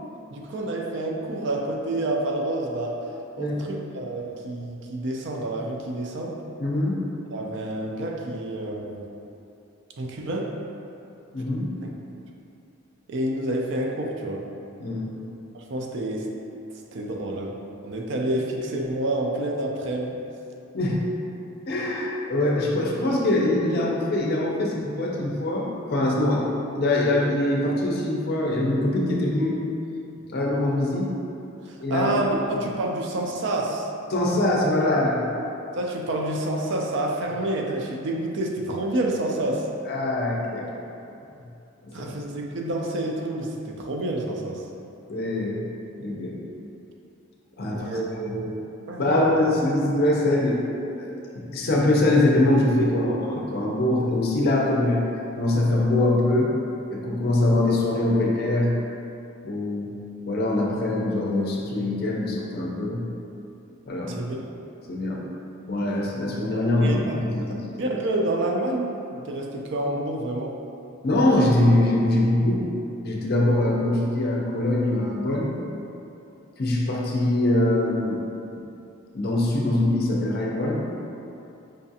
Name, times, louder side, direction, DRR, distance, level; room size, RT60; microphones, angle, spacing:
voice 1, 0.3-3.0 3.4-6.4 7.3-9.1 10.0-10.6 11.8-11.9 13.1-14.4 15.5-16.3 16.9-17.6 17.8-20.2 31.7-33.9 35.8-39.7 41.9-44.6 47.7-48.0 48.3-48.5 48.9-49.2 64.1-64.4 66.8-67.1 67.4-70.6, right 1 dB, 60° right, 0 dB, 0.4 m, -28 dB
voice 2, 6.6-7.0 11.3-11.7 14.8-15.2 20.7-21.0 21.7-26.5 26.7-29.6 30.3-31.1 31.8-32.1 34.1-35.3 39.9-40.7 41.8-42.1 45.1-45.6 46.0-46.4 47.6-48.4 49.0-50.6 51.0-55.0 55.4-56.5 56.9-58.8 59.4-59.9 60.3-63.0 63.9-64.2 64.9-65.2 65.7-67.6 71.0-72.7 73.0-75.5 76.6-78.2 79.1-80.8, left 1 dB, 50° left, -3 dB, 0.5 m, -23 dB
5.1 x 2.4 x 2.7 m, 2.7 s
head